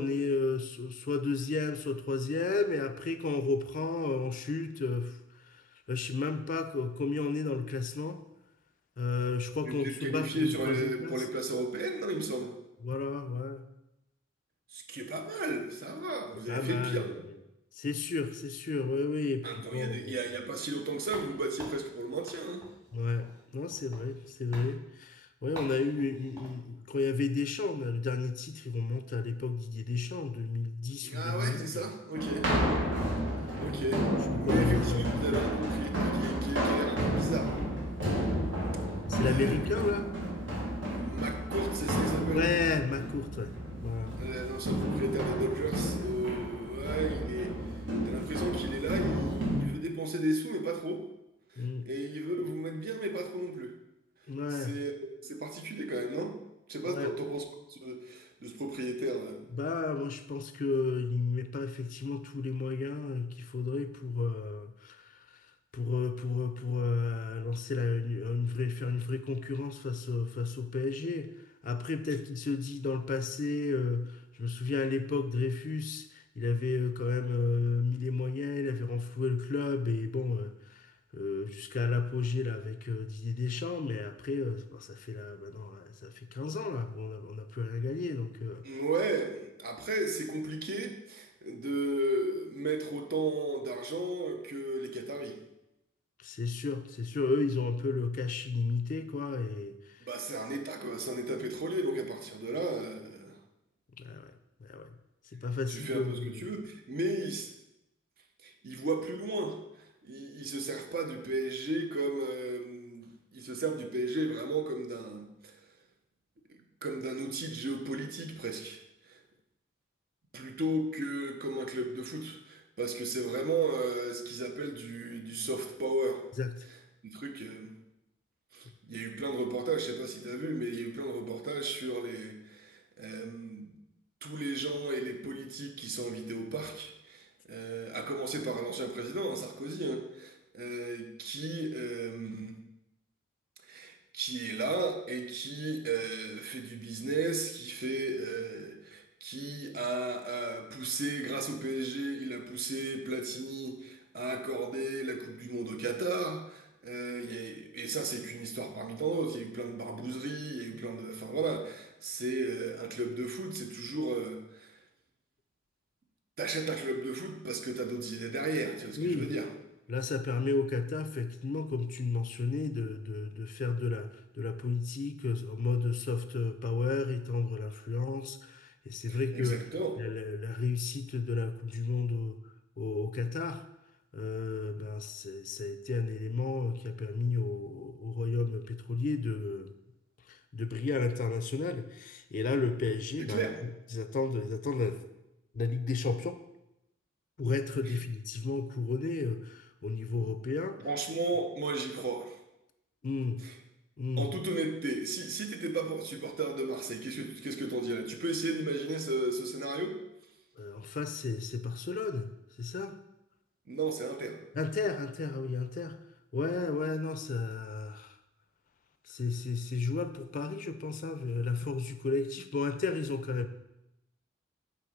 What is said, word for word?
On est euh, soit deuxième, soit troisième, et après quand on reprend, euh, on chute. Euh, là, je sais même pas combien on est dans le classement. Euh, je crois qu'on se bat sur les, pour les places européennes, non, il me semble. Voilà, ouais. Ce qui est pas mal, ça va. Vous avez ah fait bah, pire. C'est sûr, c'est sûr, oui, oui. Il n'y a, a, a pas si longtemps que ça, vous vous battiez presque pour le maintien. Hein. Ouais, non, c'est vrai, c'est vrai. Ouais, on a eu, une, une, quand il y avait Deschamps, on a le dernier titre, il remonte à l'époque Didier Deschamps, en deux mille dix. Ah ouais, c'est ça. Ok. Ok. Oui, effectivement, vous avez un conflit qui, qui, qui est un peu bizarre. C'est l'américain, là? McCourt, c'est ça qu'il s'appelle? Ouais, McCourt, ouais. Voilà. Euh, l'ancien propriétaire des Dodgers, euh, ouais, il est... T'as l'impression qu'il est là, il, il veut dépenser des sous, mais pas trop. Mm. Et il veut vous mettre bien, mais pas trop non plus. Ouais. C'est, c'est particulier quand même, non? Je sais pas ouais. ce que t'en penses de, de ce propriétaire là. Bah, moi je pense qu'il ne met pas effectivement tous les moyens qu'il faudrait pour, euh, pour, pour, pour, pour euh, lancer la, une, une vraie, faire une vraie concurrence face, face au P S G. Après, peut-être qu'il se dit dans le passé, euh, je me souviens à l'époque Dreyfus, il avait quand même euh, mis les moyens, il avait renfloué le club et bon. Euh, Euh, jusqu'à l'apogée là avec euh, Didier Deschamps, mais après euh, bon, ça fait là maintenant ça fait quinze ans là on a, on a plus rien gagné donc euh... ouais, après c'est compliqué de mettre autant d'argent que les Qataris. C'est sûr, c'est sûr, eux ils ont un peu le cash illimité quoi et bah c'est un état quoi, c'est un état pétrolier donc à partir de là euh... ouais, ouais, ouais, ouais. C'est pas facile. Tu fais un peu ce que tu veux, mais ils, ils voient plus loin. Ils ne se servent pas du P S G comme... Euh, ils se servent du P S G vraiment comme d'un, comme d'un outil de géopolitique presque. Plutôt que comme un club de foot. Parce que c'est vraiment euh, ce qu'ils appellent du, du soft power. Exact. Un truc... Euh, il y a eu plein de reportages, je ne sais pas si tu as vu, mais il y a eu plein de reportages sur les, euh, tous les gens et les politiques qui sont invités au parc. Euh, à commencer par l'ancien président, hein, Sarkozy, hein, euh, qui, euh, qui est là et qui euh, fait du business, qui, fait, euh, qui a, a poussé, grâce au P S G, il a poussé Platini à accorder la Coupe du Monde au Qatar. Euh, y a, et ça, c'est qu'une histoire parmi tant d'autres. Il y a eu plein de barbouzeries, il y a eu plein de... Enfin voilà, c'est euh, un club de foot, c'est toujours... Euh, T'achètes un club de foot parce que t'as d'autres idées derrière, tu vois ce oui. que je veux dire. Là, ça permet au Qatar, effectivement, comme tu le mentionnais, de, de, de faire de la, de la politique en mode soft power, étendre l'influence. Et c'est vrai que la, la réussite de la Coupe du Monde au, au, au Qatar, euh, ben c'est, ça a été un élément qui a permis au, au royaume pétrolier de... de briller à l'international. Et là, le P S G, ben, ils attendent, ils attendent la, la Ligue des Champions pour être définitivement couronné euh, au niveau européen. Franchement, moi, j'y crois. Mmh. Mmh. En toute honnêteté, si, si tu n'étais pas supporter de Marseille, qu'est-ce que qu'est-ce que t'en dirais? Tu peux essayer d'imaginer ce, ce scénario? euh, En face, c'est, c'est Barcelone, c'est ça? Non, c'est Inter. Inter, Inter, oui, Inter. Ouais, ouais, non, ça... c'est, c'est, c'est jouable pour Paris, je pense, hein, la force du collectif. Bon, Inter, ils ont quand même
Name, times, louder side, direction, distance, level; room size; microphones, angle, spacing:
voice 1, 0.0-5.2 5.9-8.2 9.0-11.2 12.8-13.6 16.5-17.0 17.8-20.2 22.9-31.8 34.4-35.0 35.3-35.4 39.1-40.1 42.3-43.5 43.8-44.2 51.6-51.9 54.3-54.8 56.9-57.1 59.5-65.0 65.7-71.3 71.6-74.1 74.4-80.5 81.1-88.6 96.2-99.8 104.0-104.3 104.6-104.9 105.3-106.3 126.4-126.5 169.0-169.3 169.9-174.1 174.4-179.6 180.0-182.4 182.8-183.6 184.1-189.7 190.5-193.5 193.9-195.0 195.5-196.4 197.4-200.8 203.0-203.4 204.0-204.3 210.6-212.3 212.6-212.9 214.6-216.0 216.3-218.1 219.1-223.5, left 4 dB, 45° left, 0.4 m, -32 dB
voice 2, 9.6-12.5 14.7-17.2 19.4-22.7 31.0-32.6 33.6-34.1 34.4-37.6 39.2-39.8 40.8-42.5 44.2-47.7 48.0-51.0 51.6-53.7 54.5-54.9 55.2-56.4 56.7-59.5 88.6-95.4 100.0-103.4 105.7-107.5 108.4-109.6 110.0-115.5 116.5-118.8 119.1-119.2 120.3-126.2 127.0-127.7 128.5-133.7 134.2-142.6 143.7-164.8 166.4-169.5 179.1-180.0 193.2-193.6 197.9-198.0 200.8-202.4 203.4-203.5 204.2-210.0 213.7-214.4, right 2 dB, 55° right, 0.7 m, -35 dB
sound 1, 21.1-24.3 24.5-24.7 25.6-26.6, equal, 20° right, 1.7 m, -47 dB
sound 2, 32.1-49.6, equal, 75° right, 1.5 m, -32 dB
7.8 x 3.0 x 5.1 m
head